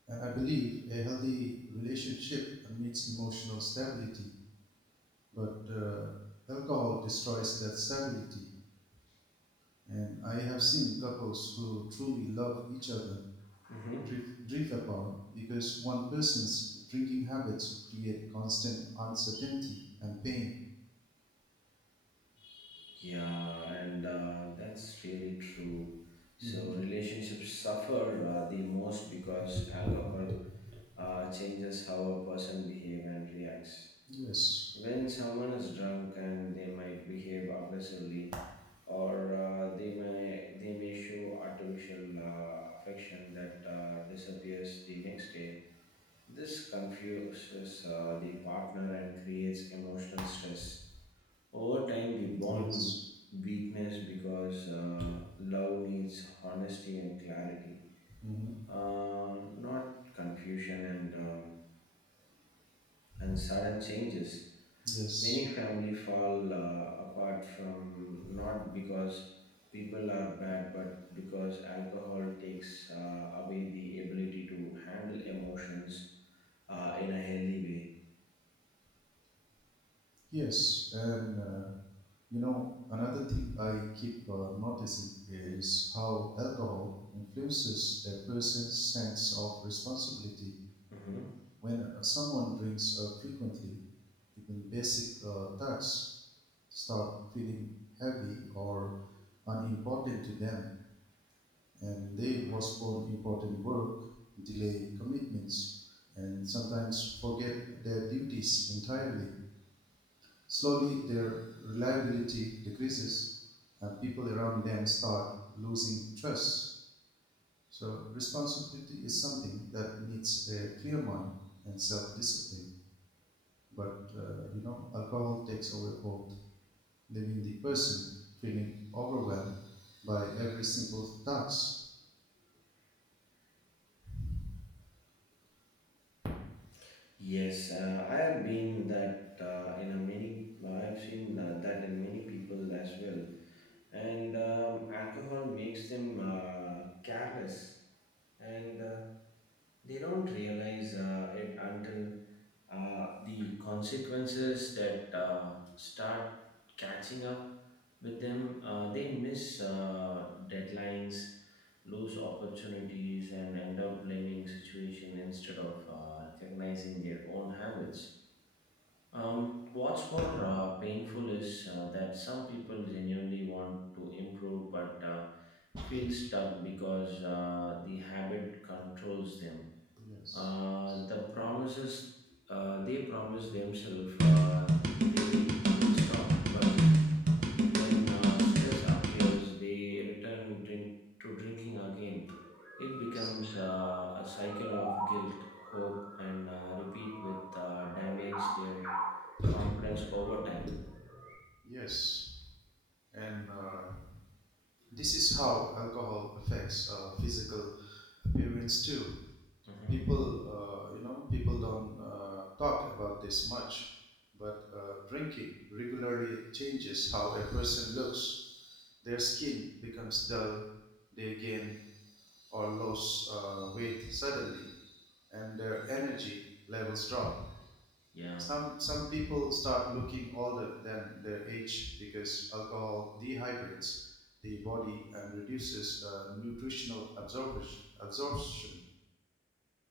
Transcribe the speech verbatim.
I I believe a healthy relationship needs emotional stability, but uh, alcohol destroys that stability. And I have seen couples who truly love each other Hmm. drift, drift apart because one person's drinking habits create constant uncertainty and pain. Yeah, and uh, that's really true. So Mhm. relationships suffer uh, the most because alcohol uh, changes how a person behave and reacts. Yes. When someone is drunk and they might behave aggressively, or uh, they may they may show artificial uh, affection that uh, disappears the next day. This confuses uh, the partner and creates emotional stress. Over time, we bond Yes. weakness because uh, love needs honesty and clarity, Mhm. uh, not confusion and um, and sudden changes. Many Yes. family fall uh, apart from not because people are bad, but because alcohol takes uh, away the ability to handle emotions uh, in a healthy way. Yes. And uh, you know, another thing I keep uh, noticing is how alcohol influences a person's sense of responsibility. Hmm. When uh, someone drinks uh, frequently, even basic uh, tasks start feeling heavy or unimportant to them, and they postpone important work, delay commitments, and sometimes forget their duties entirely. Slowly, their reliability decreases, and people around them start losing trust. So, responsibility is something that needs a clear mind and self discipline. But, uh, you know, alcohol takes over both, leaving the person feeling overwhelmed by every simple task. Yes, uh, I have been that uh, in a many. I have seen uh, that in many people as well, and um, alcohol makes them uh, careless, and uh, they don't realize uh, it until uh, the consequences that uh, start catching up with them. Uh, they miss uh, deadlines, lose opportunities, and end up blaming situation instead of uh, recognizing their own habits. Um, what's more uh, painful is uh, that some people genuinely want to improve but uh, feel stuck because uh, the habit controls them. Yes. Uh, the promises uh, they promise themselves uh, they will stop, but when uh, stress appears, they return drink to drinking again. It becomes uh, a cycle of guilt, hope, and uh, repeat with uh, damage their confidence over time. Yes. And uh, this is how alcohol affects uh, physical appearance too. Mhm. People, uh, you know, people don't uh, talk about this much, but uh, drinking regularly changes how a person looks. Their skin becomes dull, they gain or lose uh, weight suddenly, and their energy levels drop. Yeah. Some some people start looking older than their age because alcohol dehydrates the body and reduces uh, nutritional absorption. absorption.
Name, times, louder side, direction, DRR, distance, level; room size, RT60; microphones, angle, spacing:
voice 1, 0.1-4.3 5.3-6.1 6.5-8.4 9.9-13.2 14.0-20.5 26.4-26.7 29.8-29.9 34.1-34.6 52.4-52.9 58.2-58.6 63.2-63.4 64.8-65.4 80.3-81.7 82.3-90.5 91.6-93.8 94.5-96.0 96.7-97.1 97.3-97.6 98.0-98.9 99.5-100.6 101.8-103.9 104.4-105.7 106.2-109.3 110.5-113.3 113.8-115.2 115.5-116.6 117.7-121.3 121.6-122.6 123.7-126.2 127.1-128.0 128.4-129.5 129.8-131.7 134.1-134.5 175.7-175.8 180.0-180.5 193.1-193.3 199.4-199.7 201.6-202.2 203.1-204.0 204.9-208.1 208.3-209.1 209.9-213.9 214.4-220.6 221.1-221.8 222.5-225.0 225.3-226.4 226.7-227.3 228.4-231.8 232.1-233.9 234.4-238.8, equal, 25° right, -3 dB, 0.8 m, -37 dB
voice 2, 13.6-14.0 22.4-25.9 26.4-30.3 31.0-33.9 34.8-38.3 38.9-45.5 46.3-50.8 51.5-52.9 53.3-57.8 58.7-59.9 60.1-61.5 63.2-64.4 65.2-69.2 69.7-76.0 76.7-77.8 90.9-91.3 102.3-102.6 136.8-147.7 148.4-149.0 149.8-152.1 152.7-156.2 156.8-157.4 158.0-161.3 161.5-168.1 169.1-175.6 175.9-179.7 180.3-182.0 182.5-186.7 187.7-190.9 191.2-192.2 192.8-198.9 199.5-200.7 209.7-210.0 228.1-228.5, left 1 dB, 80° left, -1 dB, 0.9 m, -39 dB
sound 1, 184.2-189.4, right 1 dB, 50° right, 0.4 m, -27 dB
sound 2, 192.3-201.3, right 2 dB, ahead, 1.0 m, -42 dB
3.4 x 2.9 x 4.3 m, 0.86 s
head